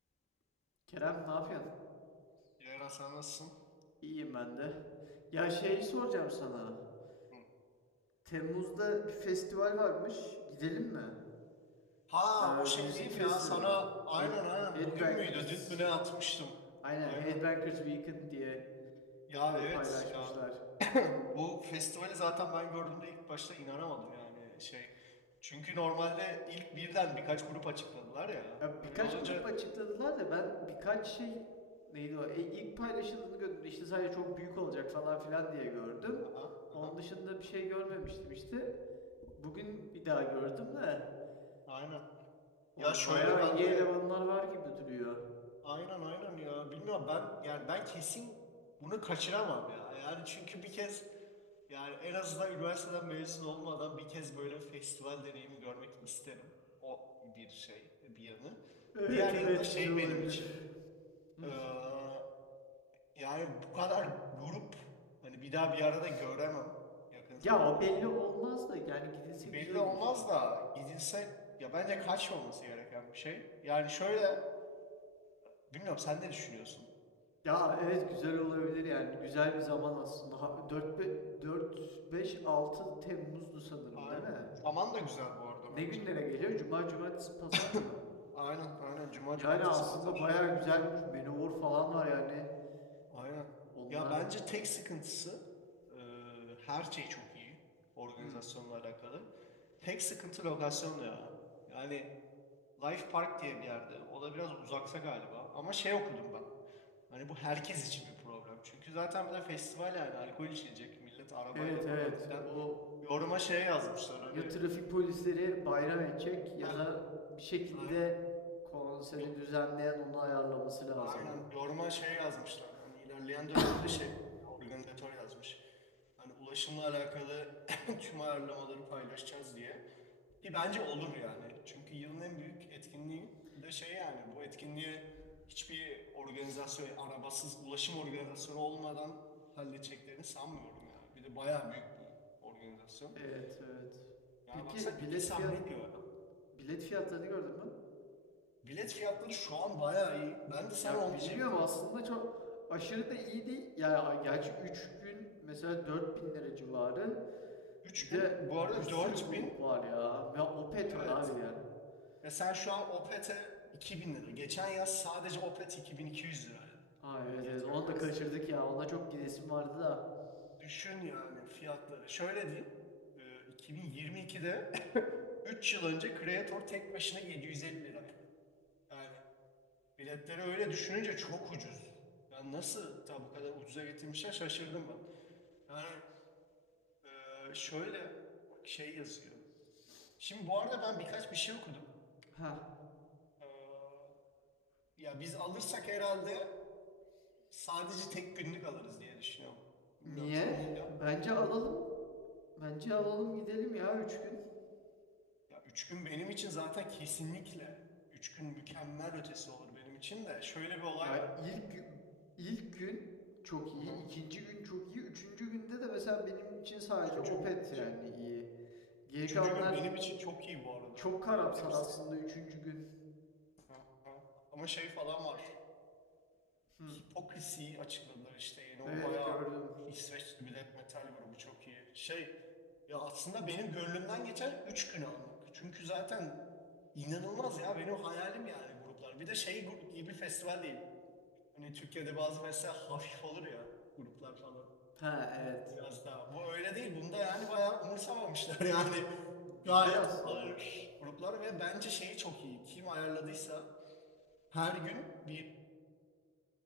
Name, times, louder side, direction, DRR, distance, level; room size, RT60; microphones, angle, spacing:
voice 1, 0.9-1.6 4.0-4.8 5.3-6.7 8.3-11.2 12.4-13.7 14.2-14.3 14.7-15.2 15.6-15.8 16.8-18.6 19.5-20.5 28.6-31.4 31.9-36.2 36.7-38.7 39.4-41.0 42.8-45.2 58.9-60.6 61.4-61.5 67.4-70.0 77.4-84.5 85.7-87.7 89.4-92.5 93.7-94.2 98.2-98.4 111.5-112.7 114.3-117.0 117.3-118.1 118.7-121.3 123.5-124.0 136.4-136.6 143.1-143.8 144.5-145.5 146.5-147.7 150.8-152.3 152.7-157.2 158.1-158.3 158.7-161.5 167.0-170.0 189.9-190.1 192.3-192.6 200.0-201.9 202.6-204.4 211.0-212.0 212.4-213.0 213.4-218.4 219.1-219.8 221.0-222.8 226.8-227.0 228.8-229.7 245.0-245.6 249.6-250.1 250.4-250.5, left 2 dB, 60° left, 4 dB, 0.9 m, -38 dB
voice 2, 2.6-3.5 7.3-7.4 12.1-16.6 17.0-17.4 19.3-20.3 20.8-29.4 36.3-36.9 41.7-42.0 42.8-43.9 45.6-48.4 48.8-51.3 51.7-56.5 56.8-58.8 59.1-60.5 61.4-62.2 63.2-64.9 65.2-66.7 67.1-67.7 69.4-71.3 71.6-74.4 75.4-76.9 83.9-84.3 84.5-85.9 86.4-86.5 87.5-87.9 88.3-89.8 90.2-90.3 93.1-93.5 93.9-95.4 95.9-97.6 98.0-99.5 99.8-101.3 101.7-102.1 102.8-106.8 107.1-112.4 113.0-114.5 116.6-116.8 117.7-118.0 119.1-119.3 121.0-124.0 124.4-125.8 126.2-130.0 130.4-133.3 133.6-135.0 135.5-139.2 139.6-142.1 142.4-143.1 144.5-145.9 148.6-151.4 157.8-159.6 160.8-161.1 162.2-163.5 163.8-166.7 167.4-167.9 170.6-172.7 173.2-175.2 175.4-178.2 178.9-179.2 180.0-181.9 182.3-185.2 185.7-186.0 187.0-188.2 188.5-189.4 190.2-191.9 193.4-194.1 195.0-196.5 197.5-199.6 200.0-200.9 205.5-207.8 208.2-211.3 213.8-214.0 217.2-217.4 219.3-221.5 223.7-224.2 224.5-225.6 226.9-229.4 229.9-232.3 232.9-236.4 236.9-240.8 241.5-243.7 244.0-244.7 245.7-249.3 249.6-254.0 254.5-255.4, left 3 dB, 30° left, 5 dB, 0.6 m, -41 dB
20.0 x 8.1 x 2.3 m, 2.2 s
head